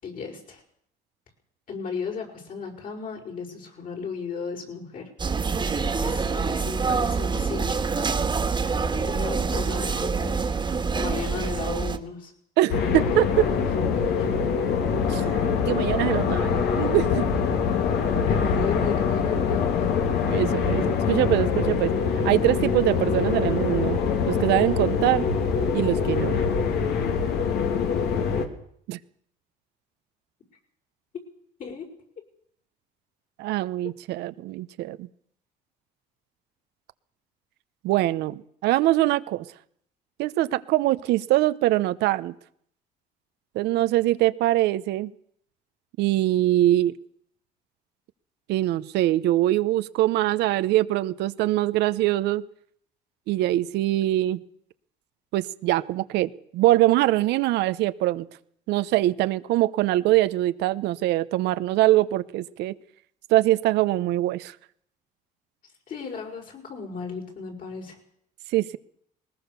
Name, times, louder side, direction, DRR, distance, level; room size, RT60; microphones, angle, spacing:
voice 1, 0.0-0.6 1.7-5.1 5.6-8.1 8.9-10.4 10.9-12.3 18.3-19.9 31.1-31.2 31.6-31.9 33.8-33.9 65.9-68.0, left 5 dB, 55° left, 1 dB, 6.1 m, -35 dB
sound 1, 5.2-12.0, right 5 dB, 25° right, 1.8 m, -26 dB
voice 2, 12.6-13.5 15.1-15.4 15.7-17.3 20.3-21.9 22.2-24.0 24.3-25.3 25.7-26.4 28.9-29.0 33.4-35.1 37.8-39.4 40.2-42.3 43.5-45.1 46.0-46.9 48.5-52.5 53.3-54.4 55.3-58.3 58.7-62.7 63.3-64.5 68.5-68.8, right 15 dB, 85° right, 14 dB, 0.9 m, -23 dB
sound 2, 12.7-28.5, left 6 dB, 75° left, 2.6 m, -24 dB
20.5 x 19.0 x 6.9 m, 0.68 s
cardioid pair, 110°, 17 cm